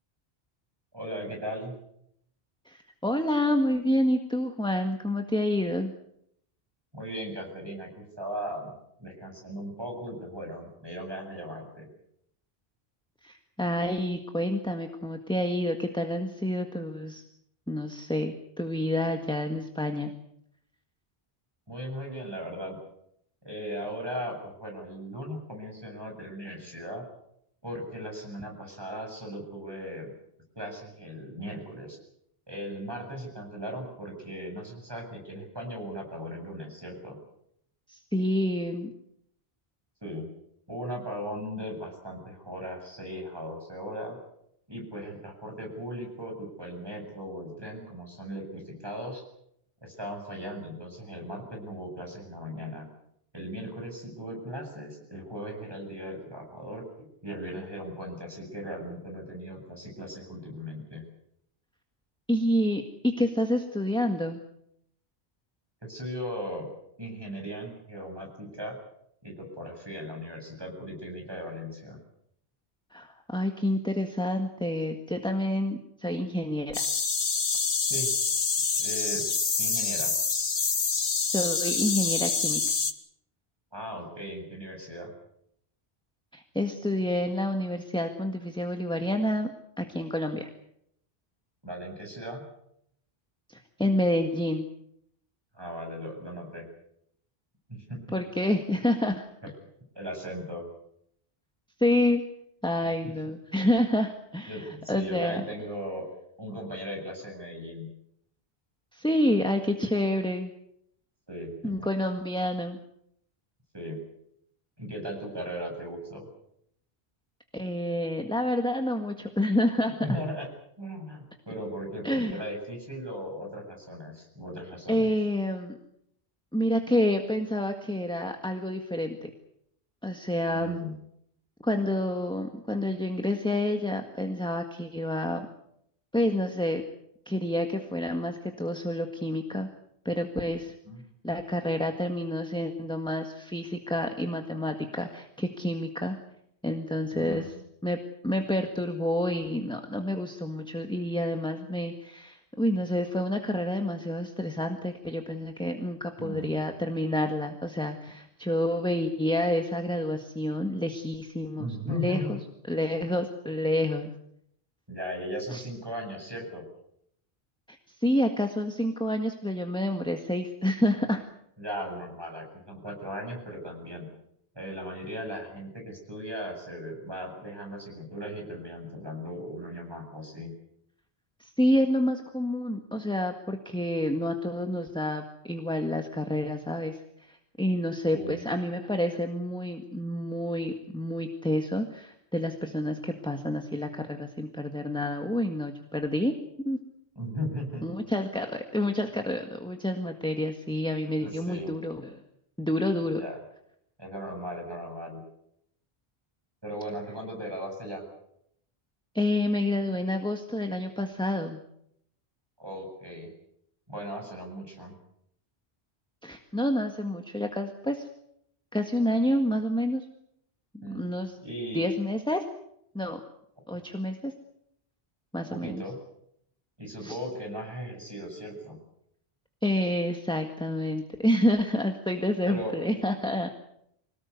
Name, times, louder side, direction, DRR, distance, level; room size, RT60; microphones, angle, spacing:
voice 1, 0.9-1.7 6.9-8.7 9.0-11.9 21.7-22.8 23.4-27.1 27.6-30.1 30.5-32.0 32.5-37.2 40.0-40.3 40.7-44.2 44.7-49.2 49.8-52.9 53.3-61.0 65.8-66.7 67.0-68.8 69.2-72.0 77.9-78.2 78.8-79.3 79.6-80.2 83.7-85.1 91.6-92.4 95.5-96.7 97.7-98.2 99.9-100.7 102.8-103.1 104.5-106.1 106.4-107.9 111.3-111.9 113.7-114.0 114.8-116.3 120.0-120.5 120.8-125.1 130.5-131.0 140.9-141.0 147.1-147.5 156.2-156.6 161.5-162.4 164.9-166.6 171.6-174.1 174.5-180.5 188.1-188.4 197.2-197.8 201.2-201.7 203.2-203.4 204.0-205.2 206.6-208.0 212.6-213.3 213.9-214.9 220.8-221.0 221.4-221.8 225.5-226.0 226.8-228.8 232.5-232.8, equal, 25° right, 1 dB, 7.8 m, -37 dB
voice 2, 2.7-5.9 13.2-17.2 17.7-20.1 37.9-38.9 62.3-64.4 72.9-76.9 81.3-82.6 86.3-89.5 89.8-90.5 93.5-94.7 98.1-99.3 101.8-102.2 102.6-105.4 108.9-110.5 111.6-112.8 117.5-119.9 122.0-122.4 124.9-125.8 126.5-129.3 130.0-130.8 131.6-135.5 136.1-136.8 137.3-139.7 140.1-140.7 141.2-146.2 146.6-147.5 147.8-148.0 148.2-162.4 162.7-164.1 165.5-165.6 167.7-171.2 181.4-196.3 196.7-196.8 197.8-202.2 202.6-203.2 209.1-211.6 216.2-218.1 218.7-220.1 220.7-221.3 221.7-222.4 222.9-223.2 223.7-224.3 225.3-225.8 227.0-227.2 229.6-233.5, left 1 dB, 5° left, 5 dB, 1.7 m, -28 dB
sound 1, 76.7-82.9, left 5 dB, 80° left, 1.8 m, -27 dB
25.5 x 19.0 x 8.3 m, 0.73 s
omnidirectional pair, 1.0 m